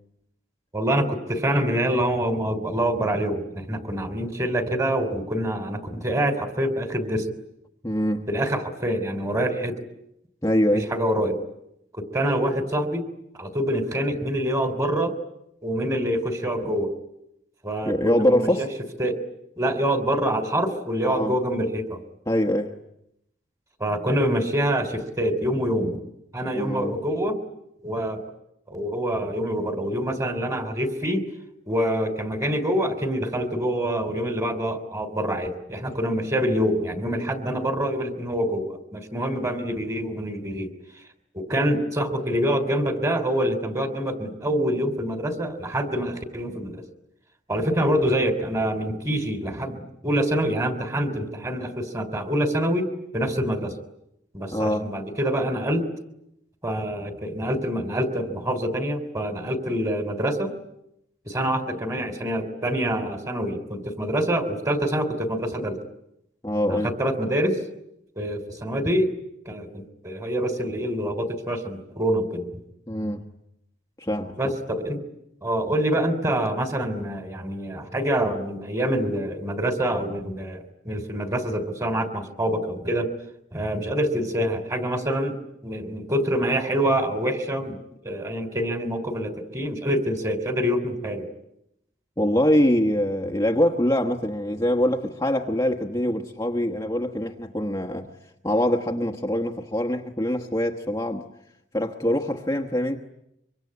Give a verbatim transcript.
والله انا كنت فعلا من العيال اللي هو الله اكبر عليهم. احنا كنا عاملين شله كده، وكنا انا كنت قاعد حرفيا في اخر ديسك، في امم. الاخر حرفيا يعني ورايا الحيط، ايوه مفيش ايوه. حاجه ورايا. كنت انا وواحد صاحبي على طول بنتخانق مين اللي يقعد بره ومين اللي يخش يقعد جوه. يقعد فكنا بره بنمشيها الفصل. شفتات، لا يقعد بره على الحرف واللي يقعد اه. جوه جنب الحيطه. ايوه ايوه. فكنا بنمشيها شفتات يوم ويوم، انا يوم ببقى اه. جوه و- وهو يوم يبقى بره، واليوم مثلا اللي انا هغيب فيه وكان مكاني جوه اكني دخلت جوه، واليوم اللي بعده اقعد بره عادي. احنا كنا بنمشيها باليوم، يعني يوم الاحد انا بره، يوم الاثنين هو جوه، مش مهم بقى مين اللي بيغيب ومين اللي بيغيب. وكان صاحبك اللي بيقعد جنبك ده هو اللي كان بيقعد جنبك من اول يوم في المدرسه لحد ما اخر يوم في المدرسه. وعلى فكره انا برضه زيك، انا من كيجي لحد اولى ثانوي، يعني انا امتحنت امتحان اخر السنه بتاع اولى ثانوي في نفس المدرسه. بس عشان اه. بعد كده بقى نقلت، فنقلت الم... نقلت محافظه تانيه، فنقلت المدرسه في سنه واحده كمان، يعني ثانيه تانيه ثانوي كنت في مدرسه، وفي ثالثه ثانوي كنت في مدرسه ثالثه. اه. انا اه. خدت ثلاث مدارس في, في الثانويه دي. كانت كنت هي بس اللي ايه اللي لخبطت شويه عشان كورونا وكده. امم. فاهم فاهم. بس طب انت، اه قول لي بقى انت مثلا، يعني حاجه من ايام المدرسه او من من في المدرسه ذات نفسها معاك مع اصحابك او كده، آه، مش قادر تنساها، حاجه مثلا من من كتر ما هي حلوه او وحشه، آه، ايا كان يعني الموقف اللي هتحكيه مش قادر تنساه، مش قادر يروح من خيالك. والله، آه، الاجواء كلها مثلا، يعني زي ما بقول لك الحاله كلها اللي كانت بيني وبين صحابي. انا بقول لك ان احنا كنا مع بعض لحد ما اتخرجنا في الحوار، ان احنا كلنا اخوات في بعض. فانا كنت بروح حرفيا، فاهم انت،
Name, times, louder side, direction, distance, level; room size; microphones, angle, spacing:
voice 1, 0.7-7.2 8.3-9.8 10.7-11.4 11.9-13.0 13.3-15.1 15.6-16.9 17.6-18.7 19.0-19.2 19.6-22.0 23.8-26.0 26.3-27.4 27.8-28.2 28.7-31.2 31.7-40.7 41.3-46.8 47.5-52.9 53.1-53.7 54.3-55.8 56.6-60.5 61.2-65.8 66.7-67.6 68.2-69.1 69.4-72.5 74.4-75.0 75.4-83.1 83.5-85.4 85.6-87.8 88.0-91.3, equal, 20° right, 3.2 m, -26 dB
voice 2, 7.8-8.2 10.4-10.9 17.8-18.7 21.1-21.4 22.3-22.7 26.5-26.9 54.5-54.9 66.4-66.9 72.9-73.2 74.0-74.5 92.2-98.1 98.4-101.2 101.7-103.0, equal, 15° left, 1.2 m, -24 dB
25.0 x 24.5 x 9.7 m
head